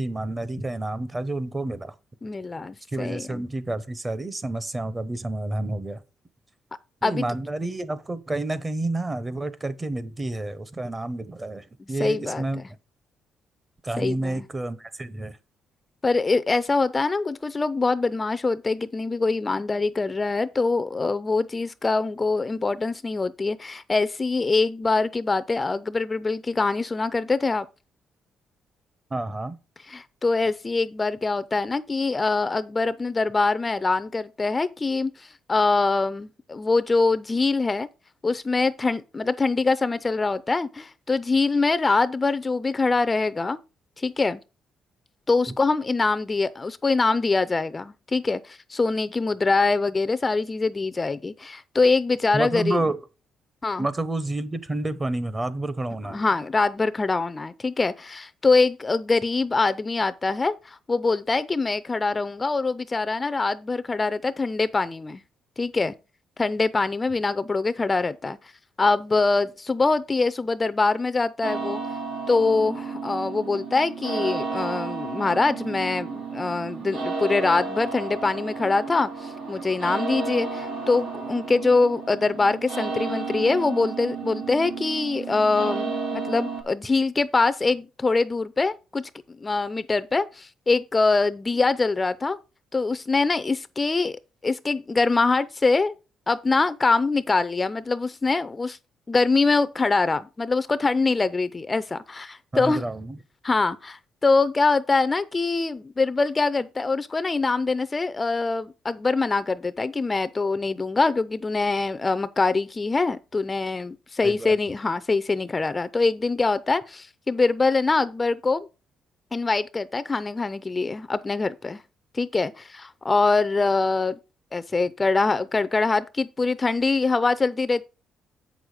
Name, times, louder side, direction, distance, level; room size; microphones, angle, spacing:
voice 1, 0.0-1.9 2.9-6.0 7.0-12.6 13.8-15.4 29.1-29.6 45.5-45.6 52.3-53.0 53.8-56.2 102.5-103.2 114.2-114.6, right 2 dB, 25° right, 1.0 m, -29 dB
voice 2, 2.2-3.4 7.0-7.3 12.0-12.4 14.0-14.4 16.0-27.7 29.9-37.9 38.2-43.6 44.0-44.4 45.3-52.8 53.6-53.9 56.1-65.2 65.6-65.9 66.4-68.4 68.8-71.8 72.3-89.0 89.4-92.4 92.7-94.2 94.4-95.9 96.3-98.8 99.1-102.8 103.4-118.7 119.3-121.8 122.1-124.2 124.5-127.8, left 3 dB, 25° left, 0.5 m, -24 dB
sound 1, 71.4-86.6, right 4 dB, 85° right, 2.9 m, -32 dB
8.0 x 6.3 x 4.9 m
cardioid pair, 90°, 0 cm